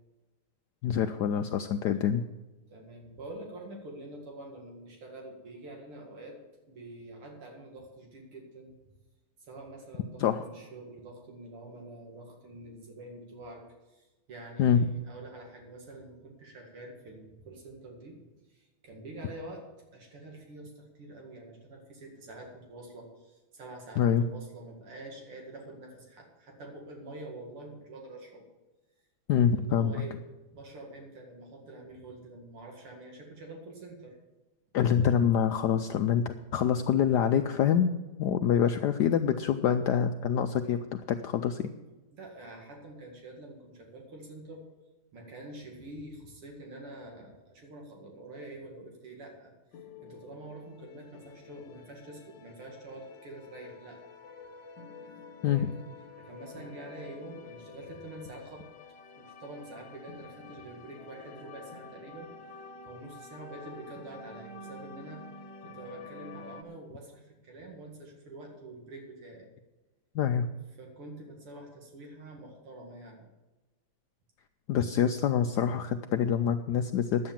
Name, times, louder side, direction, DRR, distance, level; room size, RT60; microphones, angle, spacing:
voice 1, 0.8-2.2 10.2-10.4 14.6-14.9 24.0-24.2 29.3-29.9 34.7-37.9 38.2-41.7 55.4-55.7 70.1-70.5 74.7-77.3, left 8 dB, 80° left, 7 dB, 0.9 m, -26 dB
voice 2, 2.7-6.4 6.7-8.8 9.4-13.6 13.9-19.6 19.9-28.5 29.3-30.2 30.5-34.2 42.1-44.6 45.1-54.0 55.5-55.9 56.2-58.6 59.2-62.3 62.8-65.2 65.6-69.5 70.8-73.3, right 2 dB, 85° right, 0 dB, 3.0 m, -46 dB
sound 1, 49.7-66.6, left 4 dB, 60° left, 1.6 m, -49 dB
11.0 x 8.7 x 7.3 m, 1.1 s
omnidirectional pair, 2.4 m